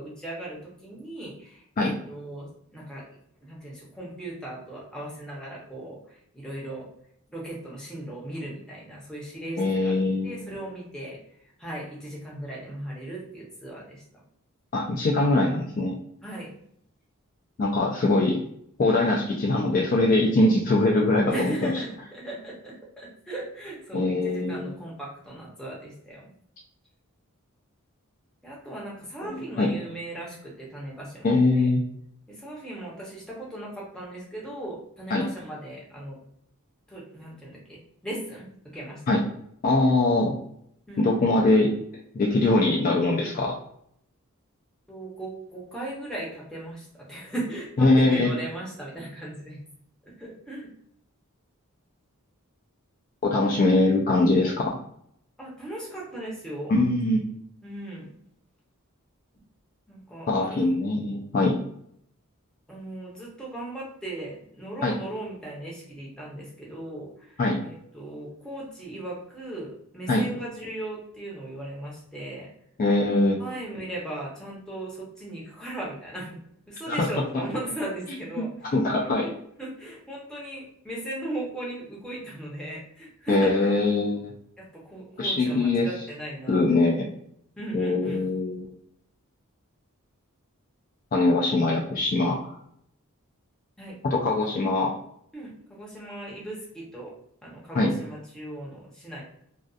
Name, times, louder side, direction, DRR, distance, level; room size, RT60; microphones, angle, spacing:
voice 1, 0.0-3.1 3.4-6.9 7.3-10.0 10.2-11.2 11.6-14.0 16.2-16.5 21.3-26.3 28.4-31.7 32.3-36.2 36.9-39.0 40.9-41.3 44.9-49.6 50.1-50.7 55.4-56.7 57.6-58.1 59.9-60.7 62.7-72.5 73.4-76.4 76.7-78.7 79.0-79.3 79.6-83.6 84.6-86.6 87.6-88.2 93.8-94.0 95.3-97.1 97.4-99.2, right 1 dB, 5° left, -5 dB, 0.6 m, -37 dB
voice 2, 9.6-10.4 14.7-15.9 17.6-18.4 18.8-21.7 23.9-24.7 29.3-29.7 31.2-31.8 35.1-35.2 39.1-39.2 39.6-40.3 41.0-41.7 42.1-43.5 47.8-48.3 53.2-54.8 56.7-57.2 60.3-61.6 64.8-65.0 67.4-67.6 70.1-70.2 72.8-73.4 76.9-77.1 78.4-79.3 83.3-84.3 85.2-85.9 86.5-87.1 87.7-88.7 91.1-92.5 94.0-94.9 97.7-97.9, left 2 dB, 40° left, -1 dB, 0.3 m, -22 dB
2.6 x 2.2 x 2.3 m, 0.69 s
head